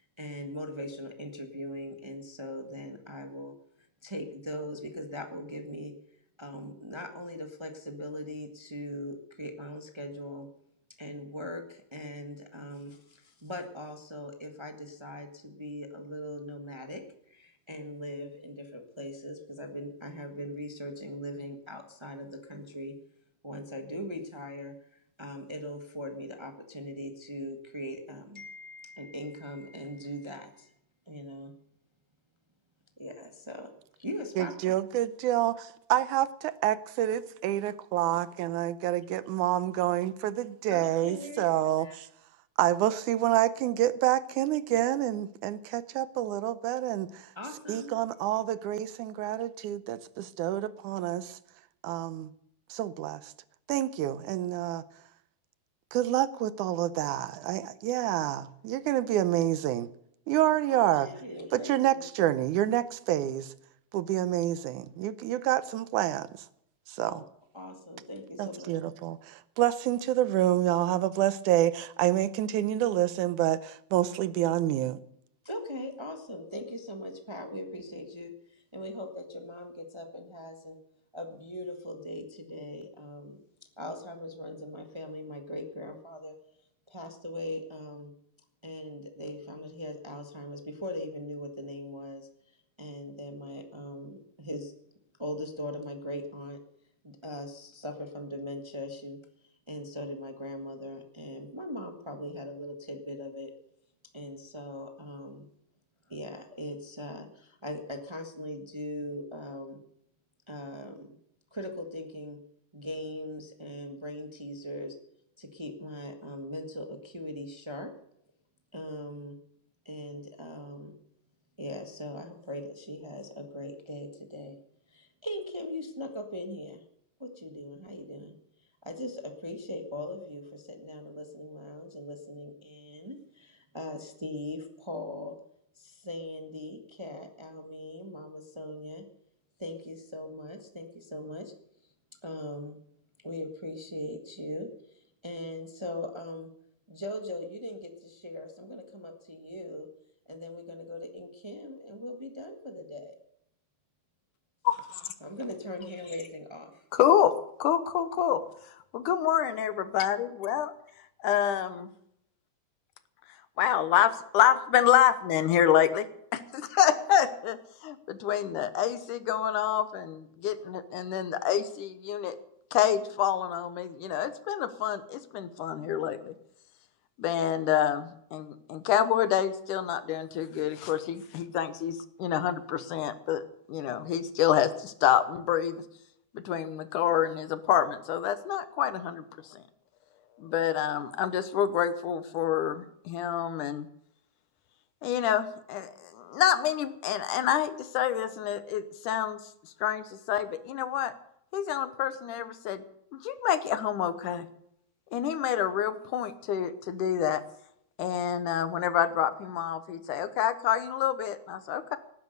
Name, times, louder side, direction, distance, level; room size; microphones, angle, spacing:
voice 1, 0.0-3.5 4.0-5.9 6.4-10.5 11.0-17.0 17.3-22.9 23.4-30.7 31.1-31.5 33.0-33.7 34.0-34.7 40.7-41.5 41.8-41.9 47.3-47.9 60.7-62.0 67.0-67.2 67.5-68.8 75.4-80.8 81.1-83.4 83.8-86.3 86.9-88.1 88.6-92.3 92.8-94.7 95.2-96.6 97.0-99.2 99.7-103.5 104.1-105.5 106.1-109.8 110.5-111.2 111.5-112.4 112.7-114.9 115.4-117.9 118.7-119.4 119.8-120.9 121.6-124.6 124.9-126.8 127.2-128.3 128.8-135.3 135.7-139.0 139.6-141.5 142.2-142.8 143.2-144.7 144.9-146.5 146.9-149.9 150.3-153.1 155.2-156.8, left 1 dB, 20° right, 0.7 m, -40 dB
voice 2, 34.4-42.1 42.6-47.2 47.7-51.4 51.8-52.3 52.7-53.3 53.7-54.8 55.9-59.9 60.3-61.1 61.5-63.5 63.9-66.3 66.9-67.2 68.4-69.2 69.6-75.0, right 13 dB, 80° right, 2.2 m, -28 dB
voice 3, 154.6-155.1 156.9-158.4 158.9-160.7 161.2-161.9 163.6-166.1 166.3-172.4 172.7-176.3 177.2-183.4 183.7-185.8 186.3-189.6 190.4-193.9 195.0-199.4 199.8-201.1 201.5-202.8 203.1-204.5 205.1-207.4 208.0-212.0, left 10 dB, 85° left, 2.6 m, -27 dB
18.5 x 10.5 x 6.7 m
omnidirectional pair, 3.6 m